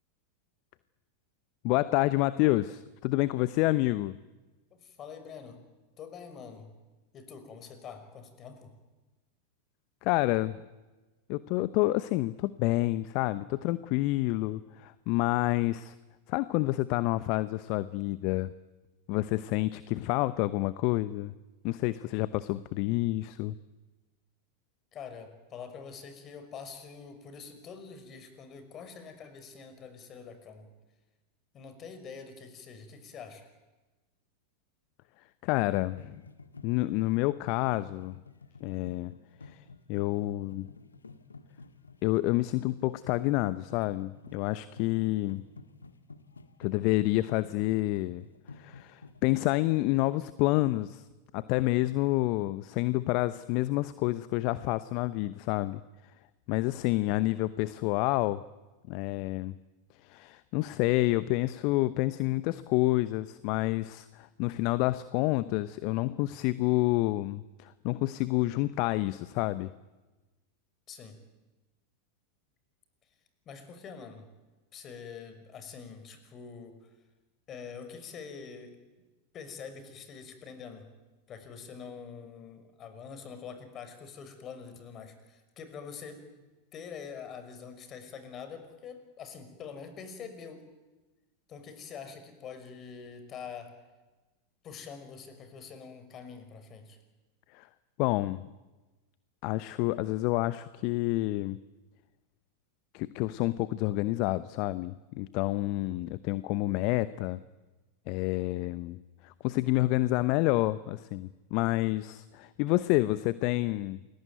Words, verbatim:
Boa tarde, Matheus. Tudo bem com você, amigo? Fala aí, Breno. Tô bem, mano. E tu, como você tá? Quanto tempo? Cara, eu tô, eu tô assim, tô bem, sabe? Tô tranquilo, mas sabe quando você tá numa fase da sua vida, você sente que falta alguma coisa? Não sei se você já passou por isso. Cara, falar pra você que eu passo por isso todos os dias, quando eu encosto a minha cabecinha no travesseiro da cama. Eu não tenho ideia do que que seja. O que que você acha? Cara, no, no meu caso, é, eu, eu, eu me sinto um pouco estagnado, sabe? Eu acho que, que eu deveria fazer. Pensar em, em novos planos, até mesmo sendo para as mesmas coisas que eu já faço na vida, sabe? Mas assim, a nível pessoal, é, não sei, eu penso, penso em muitas coisas, mas no final das contas eu não consigo, não consigo juntar isso, sabe? Sim. Mas por que, mano? Você, assim, tipo, é, o que que você percebe que esteja te prendendo? Pra que você não avance ou não coloque em prática os seus planos e tudo mais. Porque pra você ter é, a visão que está estagnada, é porque, assim, pelo menos percebeu. Então, o que que você acha que pode estar puxando você para que você não caminhe para frente? Bom, acho, às vezes eu acho que que, que eu sou um pouco desorganizado, sabe? Então, eu tenho como meta é, conseguir me organizar melhor, assim. Mas, e você? Você tem.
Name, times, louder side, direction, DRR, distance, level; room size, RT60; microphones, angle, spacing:
voice 1, 1.6-4.2 10.0-10.6 11.3-15.9 16.3-18.5 19.1-21.3 21.6-23.6 35.4-36.2 36.6-38.1 38.6-39.1 39.4-39.6 39.9-40.7 42.0-45.4 46.6-48.2 48.5-51.0 51.3-55.8 56.5-58.4 58.9-59.5 60.0-69.7 97.5-97.7 98.0-98.5 99.4-101.6 102.9-107.4 108.1-109.0 109.2-114.0, left 18 dB, 50° left, 16 dB, 0.9 m, -28 dB
voice 2, 4.7-5.6 6.0-6.7 7.1-8.7 24.9-30.7 31.5-33.5 70.9-71.2 73.5-74.3 74.7-76.8 77.5-78.8 79.3-80.9 81.3-86.3 86.7-90.6 91.5-93.8 94.6-97.0, left 6 dB, 35° left, 9 dB, 5.9 m, -45 dB
sound 1, 36.0-49.2, left 4 dB, 80° left, 1.8 m, -51 dB
29.0 x 21.5 x 9.3 m, 1.2 s
figure-of-eight pair, 90°, 0 cm